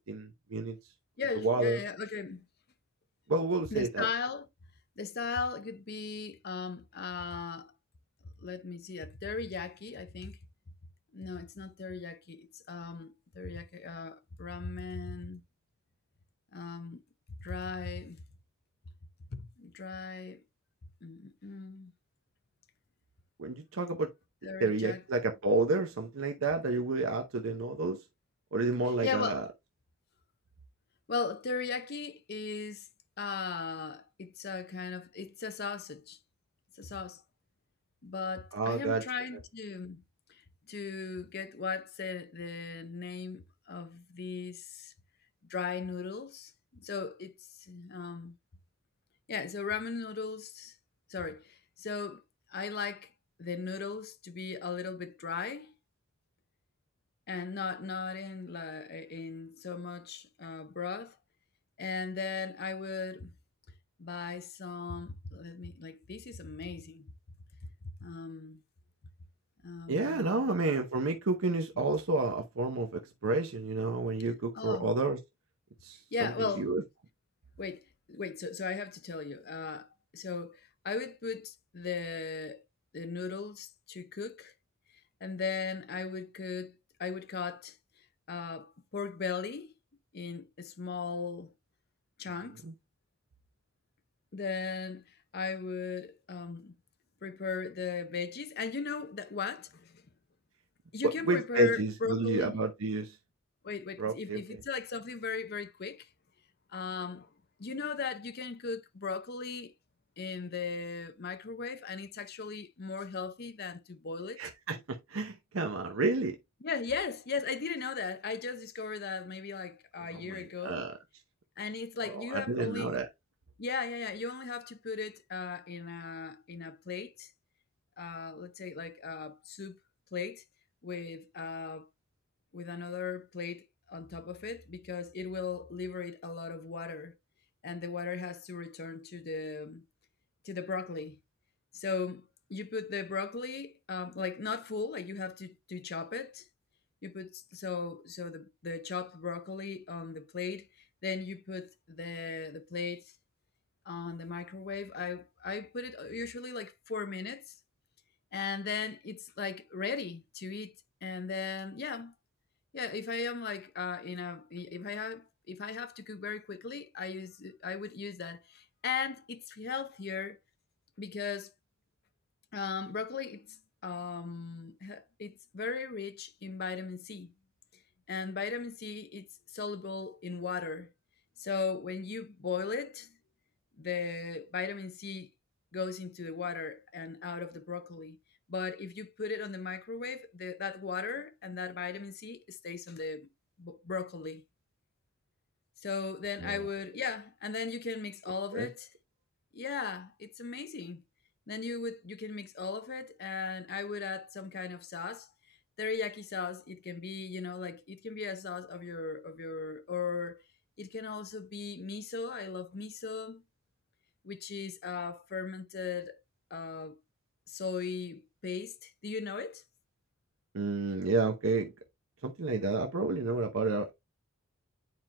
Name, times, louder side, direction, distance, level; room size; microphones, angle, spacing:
voice 1, 0.1-0.8 1.4-1.8 3.3-4.1 23.4-24.1 24.6-28.0 28.5-29.4 38.5-39.0 69.9-75.2 75.8-76.8 92.6-92.7 101.2-103.2 104.0-104.6 114.4-116.4 120.3-120.9 122.1-123.1 196.4-196.7 198.5-198.7 220.5-221.7 222.2-223.9, right 2 dB, 90° right, 0.8 m, -30 dB
voice 2, 1.2-2.5 3.7-4.5 5.0-7.7 8.4-10.4 11.1-15.4 16.5-17.0 17.3-18.2 19.3-20.4 21.0-21.9 24.4-25.0 29.0-29.4 31.1-32.9 33.2-36.2 36.8-37.2 38.0-40.0 40.3-40.4 40.7-44.9 45.5-48.4 49.3-50.7 51.1-52.2 52.5-53.1 53.4-55.7 57.3-61.2 61.8-63.3 64.0-67.1 67.6-68.6 69.6-70.6 71.8-71.9 74.5-74.9 76.1-76.7 77.6-79.9 80.1-82.6 82.9-84.5 85.2-87.8 88.3-89.7 90.1-91.5 92.2-92.6 94.3-95.1 95.3-96.7 97.2-100.0 100.9-102.6 103.6-106.1 106.7-107.3 107.6-109.7 110.2-114.4 116.6-120.9 121.6-122.9 123.6-127.3 128.0-129.8 130.1-130.4 130.8-131.9 132.5-137.1 137.6-139.8 140.4-141.2 141.7-146.4 147.0-150.7 151.0-153.0 153.9-157.4 158.3-160.8 161.0-162.1 162.7-170.4 171.0-171.5 172.5-173.6 173.8-177.3 178.1-180.9 181.4-183.1 183.8-185.3 185.7-188.2 188.5-193.3 193.6-194.4 195.8-198.9 199.5-201.0 201.5-205.3 205.8-210.4 210.8-213.4 214.2-216.2 216.5-217.0 217.5-219.6, left 5 dB, 50° left, 0.7 m, -38 dB
9.5 x 4.4 x 2.2 m
head